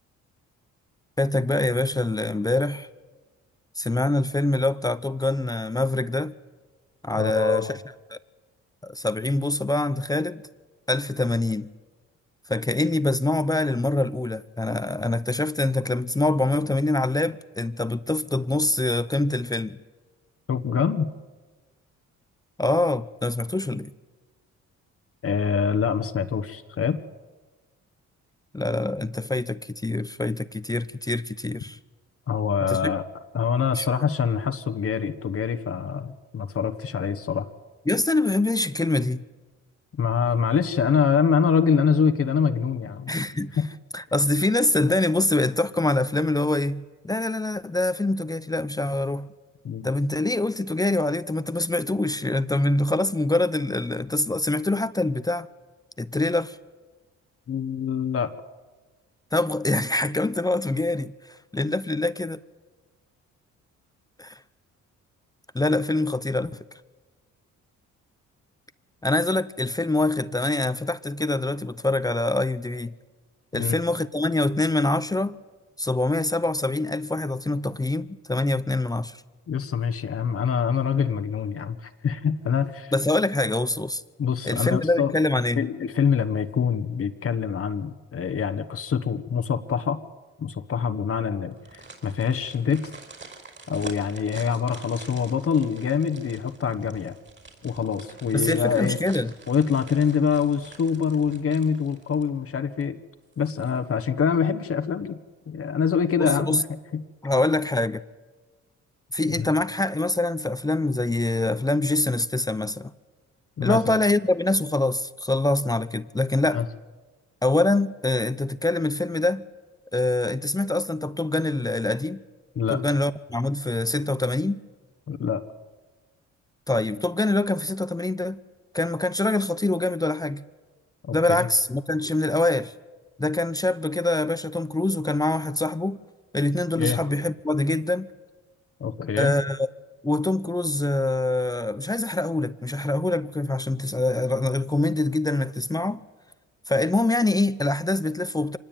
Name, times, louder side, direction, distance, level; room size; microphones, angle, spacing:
voice 1, 1.2-2.9 3.8-6.3 7.0-7.8 8.1-8.2 8.8-10.4 10.9-11.7 12.5-19.8 22.6-23.9 28.5-31.8 32.7-32.9 33.8-33.9 37.9-39.2 43.1-43.6 43.9-49.3 49.8-55.5 56.0-56.6 59.3-62.4 64.2-64.4 65.5-66.6 69.0-72.9 73.5-75.4 75.8-79.2 82.9-84.0 84.4-85.6 98.3-99.3 106.2-106.6 107.2-108.0 109.1-112.9 113.6-116.6 117.4-119.4 119.9-122.2 122.7-124.6 126.7-128.4 128.7-130.4 131.1-132.7 133.2-136.0 136.3-138.1 139.2-139.6 140.0-146.0 146.7-148.6, left 2 dB, 10° left, 0.8 m, -24 dB
voice 2, 7.1-7.8 20.5-21.1 25.2-27.0 32.3-33.0 33.3-37.5 39.9-43.1 43.6-43.7 49.6-49.9 57.5-58.3 73.5-73.7 79.5-82.9 84.2-85.1 85.6-90.0 90.4-92.9 93.7-97.1 97.6-99.0 99.5-103.0 103.4-105.2 105.5-107.0 109.3-109.5 113.6-114.0 116.4-116.7 122.5-122.8 125.1-125.4 131.1-131.5 136.8-137.0 138.8-139.3, left 7 dB, 50° left, 1.3 m, -25 dB
sound 1, 91.5-102.5 102.8-102.9 103.3-104.0 104.3-104.4, right 3 dB, 40° right, 5.1 m, -46 dB
25.0 x 19.5 x 9.1 m
cardioid pair, 90°, 30 cm